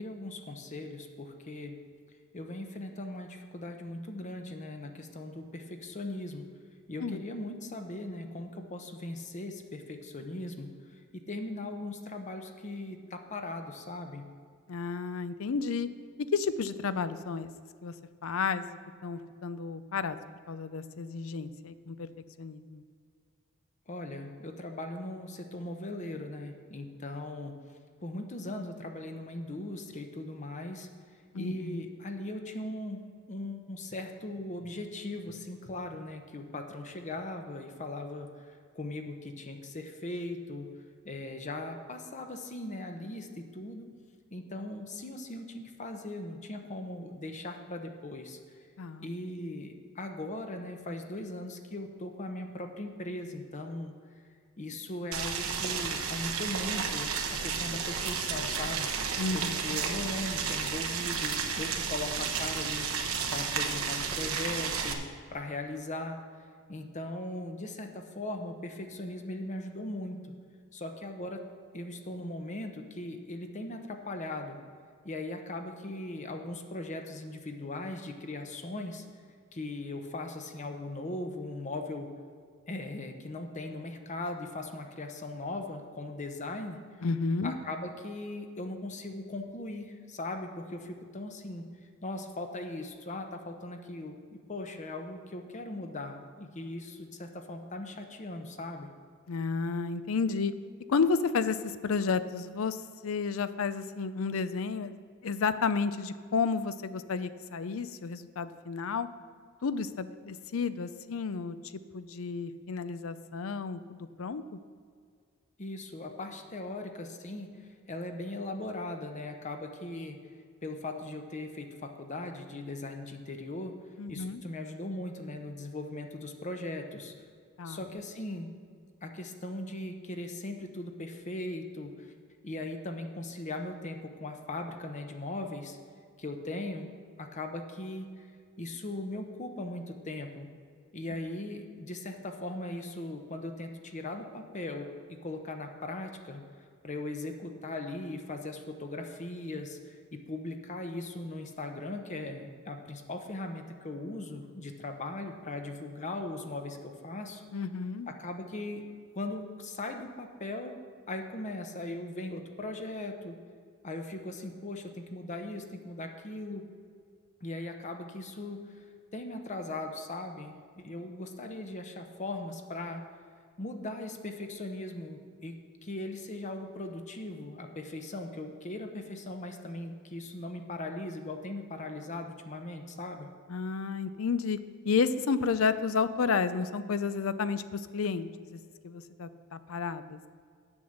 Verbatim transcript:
alguns conselhos porque eu venho enfrentando uma dificuldade muito grande, né, na questão do perfeccionismo. E eu Hum. queria muito saber, né, como que eu posso vencer esse perfeccionismo e terminar alguns trabalhos que tá parado, sabe? Ah, entendi. E que tipo de trabalho são esses que você faz e que estão ficando parados por causa dessa exigência aí com o perfeccionismo? Olha, eu trabalho no setor moveleiro, né? Então, por muitos anos eu trabalhei numa indústria e tudo mais, Uhum. e ali eu tinha um, um- um certo objetivo, assim, claro, né? Que o patrão chegava e falava comigo o que tinha que ser feito, eh, já passava, assim, né, a lista e tudo. Então, sim ou sim eu tinha que fazer, não tinha como deixar para depois. Tá. E agora, né, faz dois anos que eu tô com a minha própria empresa, então isso é algo que aumentou muito a questão da perfeição, sabe? Porque Uhum. eu não estou envolvido, eu que coloco a cara ali para apresentar um projeto, para realizar. Então, de certa forma, o perfeccionismo ele me ajudou muito. Só que agora eu estou num momento que ele tem me atrapalhado. E aí acaba que alguns projetos individuais de criações que eu faço assim algo novo, um móvel eh, que não tem no mercado e faço uma criação nova como design, Uhum. acaba que eu não consigo concluir, sabe? Porque eu fico tão assim, nossa, falta isso, ah, tá faltando aquilo. E poxa, é algo que eu quero mudar e que isso de certa forma tá me chateando, sabe? Ah, entendi. E quando você faz esses projetos, você já faz, assim, um desenho exatamente de como você gostaria que saísse o resultado final? Tudo estabelecido, assim, o tipo de finalização, tudo pronto? Isso, a parte teórica, sim, ela é bem elaborada, né? Acaba que, pelo fato de eu ter feito faculdade de design de interior, isso me Uhum. ajudou muito, né, no desenvolvimento dos projetos. Só Tá. que, assim, a questão de querer sempre tudo perfeito, e aí também conciliar meu tempo com a fábrica, né, de móveis que eu tenho, acaba que isso me ocupa muito tempo. E aí, de certa forma, isso, quando eu tento tirar do papel e colocar na prática, para eu executar ali e fazer as fotografias e publicar isso no Instagram, que é a principal ferramenta que eu uso de trabalho para divulgar os móveis que eu faço, Uhum. acaba que quando sai do papel, aí começa, aí eu venho outro projeto, aí eu fico assim, poxa, eu tenho que mudar isso, tenho que mudar aquilo, e aí acaba que isso tem me atrasado, sabe? E eu gostaria de achar formas para mudar esse perfeccionismo e que ele seja algo produtivo, a perfeição, que eu queira a perfeição, mas também que isso não me paralise, igual tem me paralisado ultimamente, sabe? Ah, entendi. E esses são projetos autorais, não são coisas exatamente para os clientes, esses que você tá tá parada, assim?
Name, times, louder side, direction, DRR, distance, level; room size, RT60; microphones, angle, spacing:
voice 1, 0.0-1.8 2.3-6.5 6.9-14.2 23.9-27.6 28.0-30.9 31.4-33.0 33.3-40.7 41.0-43.9 44.3-48.4 49.0-53.9 54.6-62.9 63.3-65.0 65.3-66.2 66.7-70.2 70.7-71.4 71.7-74.6 75.0-79.0 79.5-82.1 82.7-86.8 87.4-91.6 92.0-98.9 115.6-120.2 120.6-123.8 124.1-127.1 127.6-128.5 129.0-132.1 132.4-135.8 136.2-136.9 137.2-138.3 138.6-140.5 140.9-146.4 146.8-157.4 158.2-158.8 159.1-160.8 161.1-163.4 163.8-166.7 167.4-168.8 169.1-173.0 173.6-175.5 175.8-183.3, left 2 dB, 35° left, 5 dB, 0.8 m, -39 dB
voice 2, 14.7-15.9 16.3-17.5 17.8-17.9 18.2-18.7 19.0-20.2 20.5-22.1 22.4-22.8 31.3-31.9 48.8-49.1 59.2-59.8 87.0-87.5 99.3-100.5 100.9-109.1 109.6-111.6 111.9-114.6 124.0-124.4 127.6-127.8 157.5-158.1 183.5-184.6 184.8-190.3, left 5 dB, 75° left, 13 dB, 0.5 m, -31 dB
Boiling, 55.1-64.9, right 6 dB, 90° right, 1.0 m, -32 dB
8.7 x 7.2 x 6.5 m, 2.1 s
head